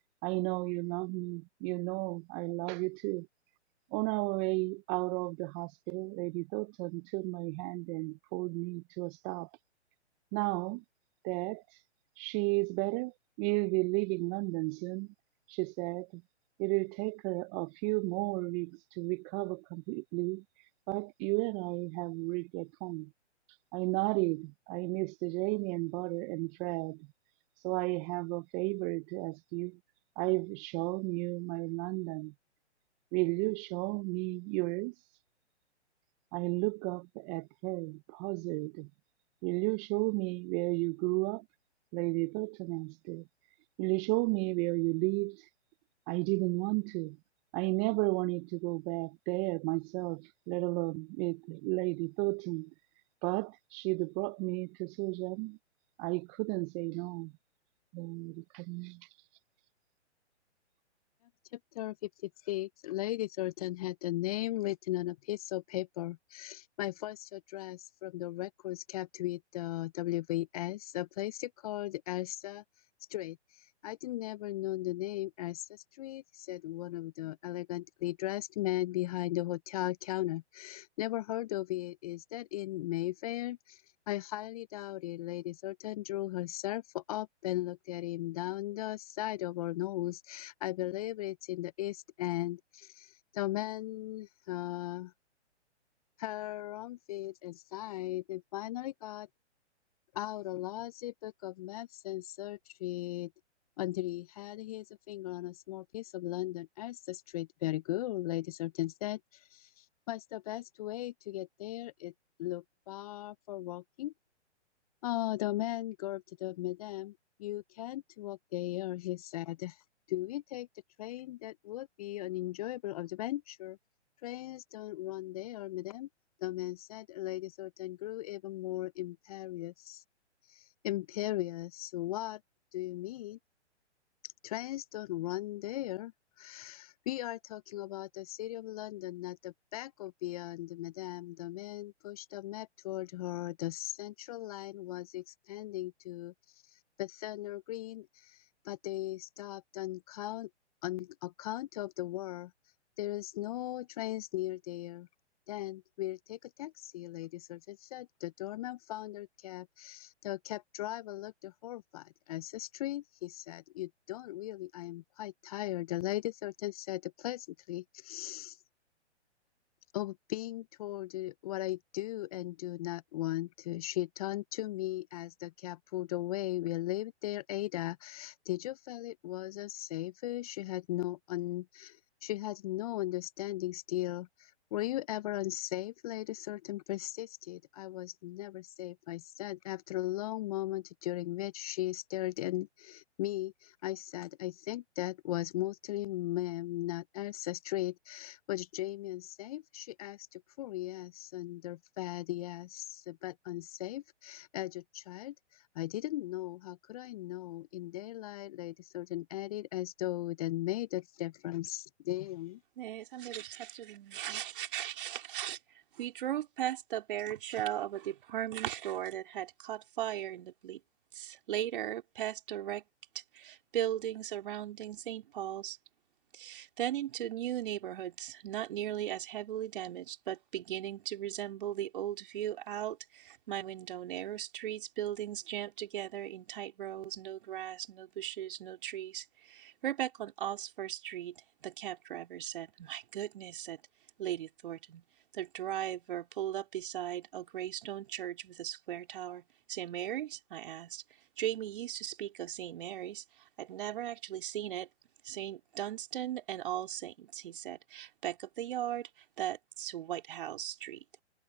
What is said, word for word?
I know you love me. You know I love you too. On our way out of the hospital, Lady Doughton took my hand and pulled me to a stop. Now that she is better, we'll be leaving London soon, she said. It will take her a few more weeks to recover completely, but you and I have Rick at home. I nodded. I missed Jamie and Butter and Fred. So I have a favor to ask you. I've shown you my London. Will you show me yours? I looked up at her, puzzled. Will you show me where you grew up? Lady Doughton asked. Will you show me where you lived? I didn't want to. I never wanted to go back there myself, let alone with Lady Doughton. But she'd brought me to Susan. I couldn't say no. 네, 리카님. Chapter fifty-six. Lady Thornton had the name written on a piece of paper. My first address from the records kept with the W V S, a place called Elsa Street. I'd never known the name Elsa Street, said one of the elegantly dressed men behind the hotel counter. Never heard of it. Is that in Mayfair? I highly doubt it. Lady Thornton drew herself up and looked at him down the side of her nose. I believe it's in the East End. The man uh, harumphed and sighed, and finally got out a large book of maps and searched it until he had his finger on a small piece of London. Elsa Street. Very good, Lady Thornton said. What's the best way to get there? It looked far for walking. Oh, the man gulped. The Madame, you can't walk there, he said. Do we take the train? That would be an enjoyable adventure. Trains don't run there, Madame, the man said. Lady Thornton grew even more imperious. Imperious? What do you mean? Trains don't run there. We are talking about the city of London, not the back of beyond, Madame. The man pushed a map toward her. The central line was expanding to Bethnal Green, but they stopped on count, on account of the war. There's no trains near there. Then we'll take a taxi, Lady Thornton said. The doorman found her cab. The cab driver looked horrified. Elsa Street, he said. You don't really. I am quite tired, the Lady Thornton said pleasantly, of being told what I do and do not want. She turned to me as the cab pulled away. We lived there, Ada. Did you feel it was unsafe? She had no un- she had no understanding still. Were you ever unsafe? Lady Thornton persisted. I was never safe, I said. After a long moment during which she stared at me, I said, I think that was mostly ma'am, not Elsa Street. Was Jamie unsafe? She asked. Poor, yes. Underfed, yes. But unsafe? As a child? I didn't know. How could I know? In daylight, Lady Thornton added, as though that made a difference. Damn. 네, 삼백오십사 쪽입니다. We drove past the bare shell of a department store that had caught fire in the Blitz. Later, past the wrecked buildings surrounding Saint Paul's. Then into new neighborhoods, not nearly as heavily damaged, but beginning to resemble the old view out my window. Narrow streets, buildings jammed together in tight rows, no grass, no bushes, no trees. We're back on Oxford Street, the cab driver said. My goodness, said Lady Thornton. The driver pulled up beside a grey stone church with a square tower. Saint Mary's? I asked. Jamie used to speak of Saint Mary's. I'd never actually seen it. Saint Dunstan and All Saints, he said. Back of the yard, that's Whitehouse Street.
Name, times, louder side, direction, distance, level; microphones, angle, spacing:
voice 1, 0.2-3.3 3.9-9.5 10.3-10.8 11.2-11.8 12.2-15.1 15.5-16.2 16.6-20.4 20.9-23.1 23.7-27.0 27.6-29.8 30.2-32.3 33.1-34.9 36.3-38.9 39.4-41.4 41.9-43.2 43.8-45.5 46.1-47.2 47.5-52.7 53.2-55.6 56.0-57.3 57.9-59.2, right 30 dB, 15° right, 0.5 m, -33 dB
voice 2, 61.5-72.6 73.1-83.8 84.1-95.1 96.2-99.3 100.1-103.3 103.8-112.1 112.4-114.1 115.0-119.8 120.1-120.7 121.0-123.8 124.2-126.1 126.4-130.0 130.5-132.4 132.7-133.4 134.2-136.1 136.4-146.3 147.0-150.5 150.8-152.5 153.0-155.1 155.5-168.6 169.9-182.0 182.2-212.6, left 16 dB, 30° left, 0.8 m, -37 dB
voice 3, 212.8-220.8 221.1-222.8 223.1-225.8 226.3-243.8 244.2-245.0 245.3-251.0 251.4-253.2 253.6-254.9 255.2-261.2, right 12 dB, 50° right, 4.3 m, -38 dB
figure-of-eight pair, 130°, 35 cm